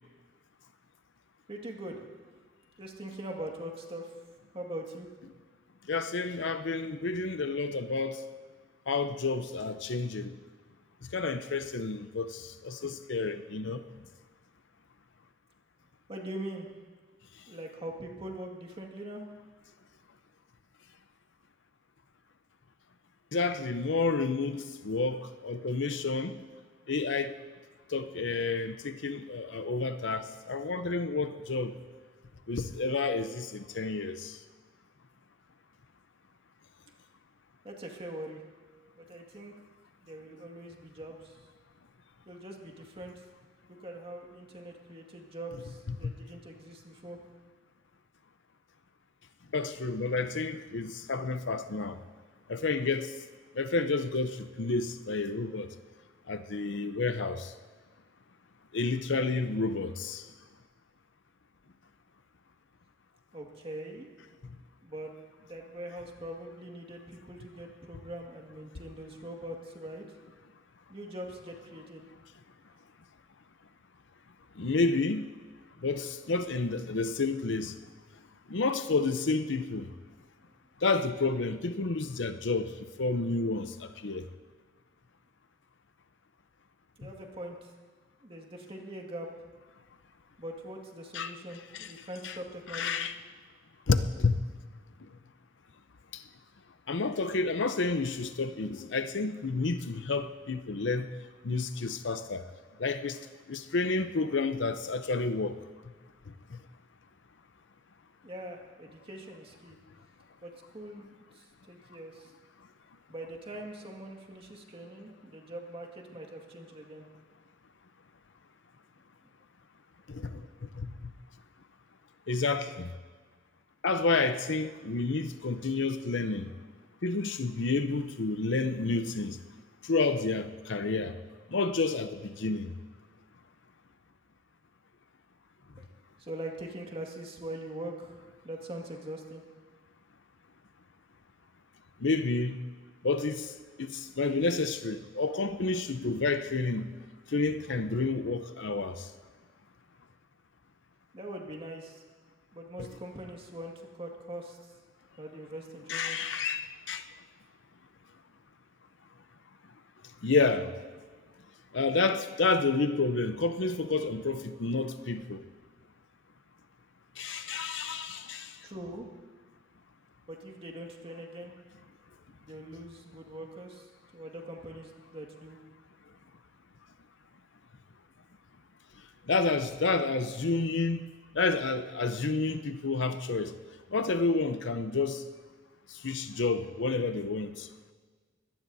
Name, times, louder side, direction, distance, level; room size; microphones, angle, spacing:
voice 1, 1.5-2.1 2.8-4.1 4.5-5.1 16.1-16.7 17.5-19.2 37.6-38.4 39.0-39.5 40.0-41.4 42.3-43.2 43.8-47.2 63.3-64.1 64.8-65.1 65.4-70.0 70.9-72.0 87.0-87.7 88.2-89.3 90.4-93.1 108.2-109.8 110.4-112.3 113.1-117.1 136.2-139.4 151.1-152.0 152.5-154.6 155.2-156.2 168.6-169.1 170.3-171.6 172.4-175.6, right 1 dB, 30° right, 1.9 m, -42 dB
voice 2, 5.9-8.2 8.9-10.3 11.1-13.8 23.3-26.4 26.9-27.3 27.9-31.8 32.5-34.4 46.0-46.1 49.5-52.0 52.5-53.1 53.6-55.7 56.3-57.5 58.7-60.2 74.6-75.3 75.8-77.7 78.5-79.9 80.8-82.7 83.0-84.3 91.1-91.3 91.7-91.9 92.2-92.4 92.7-93.1 93.9-94.4 96.1-96.2 96.9-101.1 101.4-102.4 102.8-103.2 103.5-105.6 106.5-106.6 120.1-120.5 120.8-120.9 122.3-122.9 123.8-126.5 127.0-129.4 129.8-131.1 131.5-132.7 142.0-142.6 143.0-143.5 143.8-146.9 147.3-149.1 152.8-152.9 155.9-157.0 160.2-160.7 161.7-165.4 167.2-168.6 179.3-181.0 181.3-183.6 183.9-185.2 186.0-187.7, left 3 dB, 70° left, 0.7 m, -30 dB
23.0 x 17.5 x 2.7 m
head